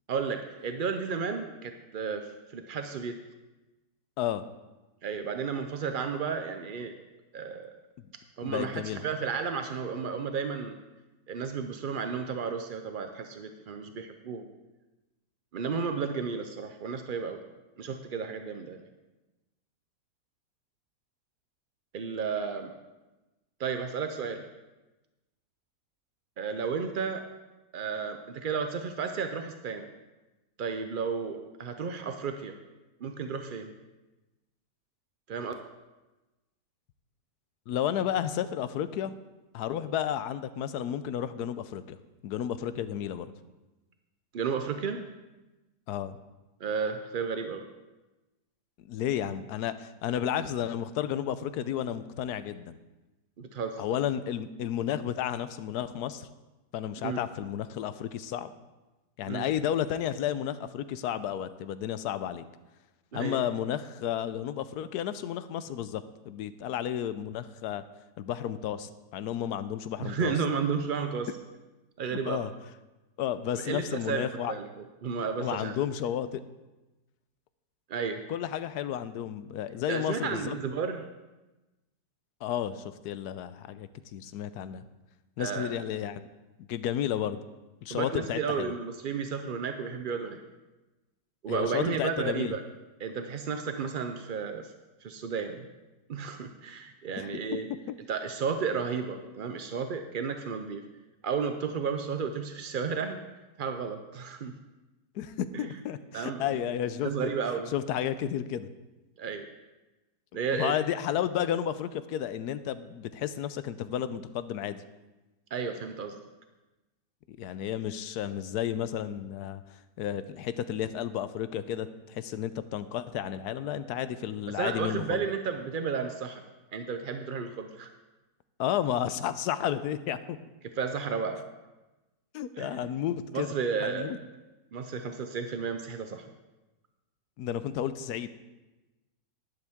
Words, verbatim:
اقول لك الدول دي زمان كانت آه، في الاتحاد السوفيتي. اه. ايوه، بعدين لما انفصلت عنه بقى يعني ايه، آه، هم ما بقت حدش حاببها في جميلة. العالم، عشان هو- هم هم دايما الناس بتبص لهم على انهم تبع روسيا وتبع الاتحاد السوفيتي، فمش بيحبوهم. انما هم بلاد جميله الصراحه، والناس طيبه قوي. انا شفت كده حاجات جامده يعني. ال- طيب هسألك سؤال. آه، لو انت آه، انت كده لو هتسافر في اسيا هتروح ستان. طيب لو هتروح افريقيا ممكن تروح فين؟ فاهم قصدي؟ لو انا بقى هسافر افريقيا، هروح بقى عندك مثلا، ممكن اروح جنوب افريقيا. جنوب افريقيا جميلة برضه. جنوب افريقيا. اه. آه، اختيار غريب قوي. ليه يا عم؟ انا انا بالعكس، ده انا مختار جنوب افريقيا دي وانا مقتنع جدا. بتهزر. اولا الم- المناخ بتاعها نفس مناخ مصر، فانا مش امم. هتعب في المناخ الافريقي الصعب. يعني اي امم. دولة تانية هتلاقي مناخ افريقي صعب، او هتبقى الدنيا صعبة عليك. اما ايوه. مناخ آه، جنوب افريقيا نفس مناخ مصر بالظبط، بيتقال عليه مناخ آه، البحر المتوسط، مع ان هم ما عندهمش بحر انهم ما متوسط. عندهمش بحر متوسط. غريب قوي. اه. اه بس نفس قله اسامي المناخ، خد بالك، وع- هم بس عشان. وعندهم شواطئ. ايوه. كل حاجة حلوة عندهم، آه، زي سمعت مصر عن بالظبط. زنزبار. اه شفت الا حاجات كتير سمعت عنها. ناس كتير يعني آه، يعني ج- جميلة برضه، خد بالك الشواطئ ناس كتير بتاعتها قوي حلوة. المصريين بيسافروا هناك وبيحبوا يقعدوا هناك. وب- هي وبعدين الشواطئ هي بلد بتاعتها غريبة. جميلة. انت بتحس نفسك مثلا في في السودان. يعني ايه، انت الشواطئ رهيبة تمام، الشواطئ كأنك في مالديف. اول ما بتخرج بقى من الشواطئ وتمشي في الشوارع في حاجة غلط. تمام. ايوه ايوه ناس شفت. غريبة قوي. شفت حاجات كتير كده. ايوه. هي. وهي دي حلاوة بقى جنوب افريقيا في كده، ان انت بتحس نفسك انت في بلد متقدم عادي. ايوه فهمت قصدك. يعني هي مش مش زي مثلا آه، آه، الحتت اللي هي في قلب افريقيا كده، تحس ان انت بتنقطع عن العالم. لا، انت عادي في بس انا العادي واخد منه بالي ان خالص. انت بتبعد عن الصحراء، يعني انت بتحب تروح للخضرة. اه ما صح صح دي يا عم. كفايه صحراء بقى. هنموت كده مصر هنموت. مصر خمسة وتسعين في المية مساحتها صحراء. ده انا كنت اقول تسعين.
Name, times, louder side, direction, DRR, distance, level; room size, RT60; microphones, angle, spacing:
voice 1, 0.1-3.2 5.0-6.9 7.3-7.7 8.4-10.8 11.3-14.5 15.5-17.4 17.8-18.8 21.9-22.7 23.6-24.5 26.4-27.2 27.7-29.9 30.6-32.5 33.0-33.7 35.3-35.5 44.3-45.1 46.6-47.6 53.4-53.8 57.0-57.2 59.3-59.5 63.1-63.4 70.0-71.3 72.0-72.4 73.5-74.7 75.0-75.7 77.9-78.2 79.9-81.1 85.4-85.7 87.9-90.4 91.4-92.6 93.0-94.7 95.0-95.7 96.1-97.7 98.1-100.8 101.2-103.2 103.6-104.5 105.5-105.7 106.1-106.4 107.0-107.7 109.2-109.5 110.3-110.7 115.5-116.2 124.5-126.4 126.7-127.9 130.8-131.4 132.6-132.8 133.3-134.1 134.7-136.2, right 6 dB, 65° right, 6 dB, 0.5 m, -33 dB
voice 2, 8.4-9.0 37.7-39.1 39.5-42.0 42.2-43.3 45.9-46.2 48.8-52.8 53.8-56.3 56.7-58.5 59.2-62.4 63.1-67.8 68.2-70.3 72.1-72.5 73.2-74.5 75.4-76.4 78.3-80.6 82.4-84.8 85.4-86.3 86.7-87.4 87.8-88.7 91.5-92.5 97.2-97.3 105.1-107.3 107.7-108.7 110.5-114.8 117.3-119.6 120.0-125.2 128.6-130.4 132.3-133.5 133.8-134.2 137.4-138.3, left 10 dB, 85° left, 13 dB, 1.1 m, -32 dB
11.5 x 11.0 x 3.5 m, 1.1 s
omnidirectional pair, 1.7 m